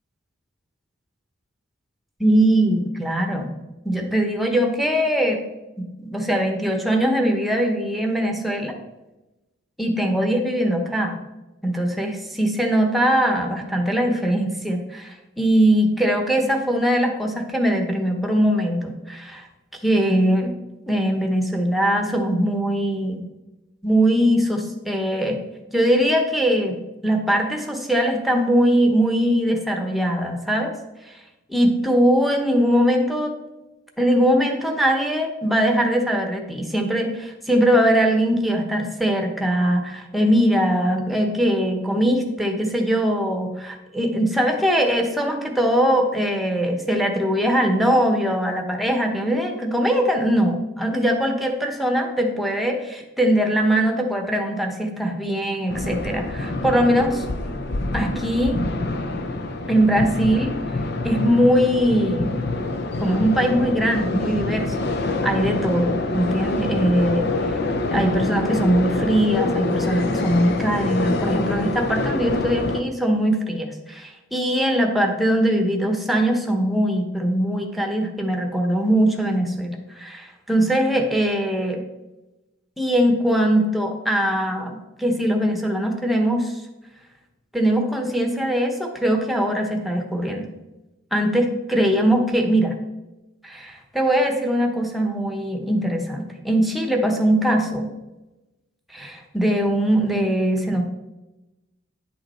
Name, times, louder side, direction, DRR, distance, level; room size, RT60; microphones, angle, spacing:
voice 1, 2.2-3.5 3.8-5.4 5.8-8.7 9.8-11.2 11.6-19.5 19.8-20.6 20.9-23.2 23.8-25.4 25.7-30.7 31.5-33.3 34.0-57.2 57.9-58.7 59.7-60.6 61.0-62.3 63.0-64.7 65.0-67.5 67.9-81.8 82.8-86.5 87.5-90.5 91.1-92.8 93.4-97.9 98.9-100.8, equal, ahead, 3 dB, 1.0 m, -21 dB
sound 1, 55.7-72.8, left 2 dB, 50° left, 0.7 m, -26 dB
10.5 x 5.8 x 4.3 m, 1.0 s
head